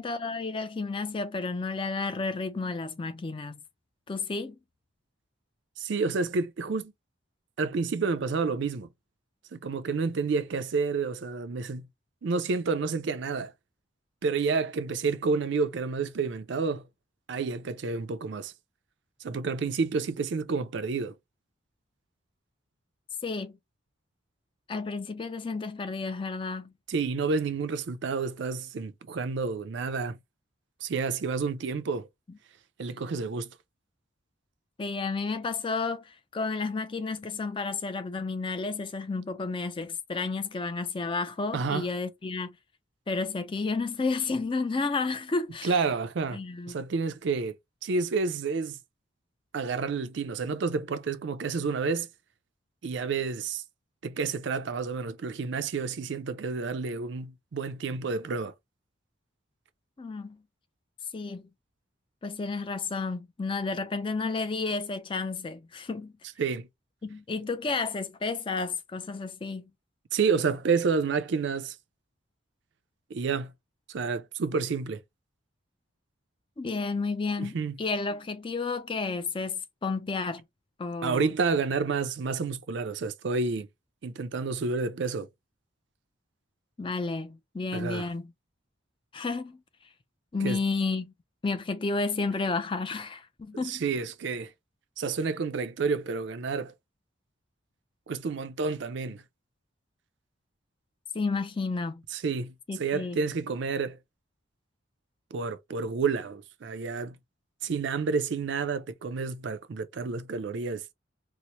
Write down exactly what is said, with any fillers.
Todo ir al gimnasio, pero no le agarro el ritmo a las máquinas. ¿Tú sí? Sí, o sea, es que justo al principio me pasaba lo mismo. O sea, como que no entendía qué hacer, o sea, me sen- no siento, no sentía nada. Pero ya que empecé a ir con un amigo que era más experimentado, ahí ya caché un poco más. O sea, porque al principio sí te sientes como perdido. Sí, al principio te sientes perdido, es verdad. Sí, y no ves ningún resultado, estás empujando nada. O sea, si vas un tiempo, ya le coges el gusto. Sí, a mí me pasó con las máquinas que son para hacer abdominales, esas un poco medias extrañas que van hacia abajo, y yo Ajá, decía, pero si aquí yo no estoy haciendo nada. claro, ajá. O Pero sea, tienes que, sí, es, es, es agarrarle el tino. O sea, en otros deportes es como que haces una vez y ya ves de qué se trata más o menos, pero el gimnasio sí siento que es de darle un buen tiempo de prueba. mm, sí, pues tienes razón. No, de repente no le di ese chance. Sí, ¿Y, y tú qué haces? ¿Pesas? Cosas así. sí, o sea, pesas, máquinas y ya. O sea, súper simple. Bien, muy bien. Ujú. ¿Y el objetivo qué es? ¿Es pompear? O Ahorita ganar más masa muscular, o sea, estoy intentando subir de peso. vale, bien, Ajá, bien. que es, Mi, mi objetivo es siempre bajar. sí, es que, o sea, suena contradictorio, pero ganar cuesta un montón también. Sí, imagino. Sí, o Sí, sea, ya sí. tienes que comer por, por gula, o sea, ya sin hambre, sin nada, te comes para completar las calorías.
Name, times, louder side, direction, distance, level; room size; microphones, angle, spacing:
voice 1, 0.0-3.6 4.1-4.6 23.2-23.6 24.7-26.7 34.8-42.6 43.1-45.8 46.3-46.8 60.0-60.4 61.1-61.5 62.2-66.1 67.0-69.7 76.6-80.4 80.8-81.3 86.8-88.3 89.1-89.6 90.3-91.1 91.4-93.8 101.1-102.0 102.7-103.2, left 3 dB, 25° left, 0.4 m, -31 dB
voice 2, 5.8-6.9 7.6-8.9 9.5-11.9 12.2-13.5 14.2-16.9 17.3-18.5 19.2-21.1 26.9-30.2 30.8-32.1 32.8-33.6 41.5-41.9 45.6-46.4 46.7-47.5 47.8-48.8 49.5-52.1 52.8-53.6 54.0-58.5 66.4-66.7 70.1-71.8 73.1-73.5 73.9-75.0 77.4-77.8 81.0-83.7 84.0-85.3 87.7-88.1 90.4-90.6 93.5-94.5 95.0-96.7 98.1-99.2 102.1-104.0 105.3-107.2 107.6-110.9, right 4 dB, 60° right, 0.4 m, -29 dB
4.2 x 2.0 x 2.9 m
head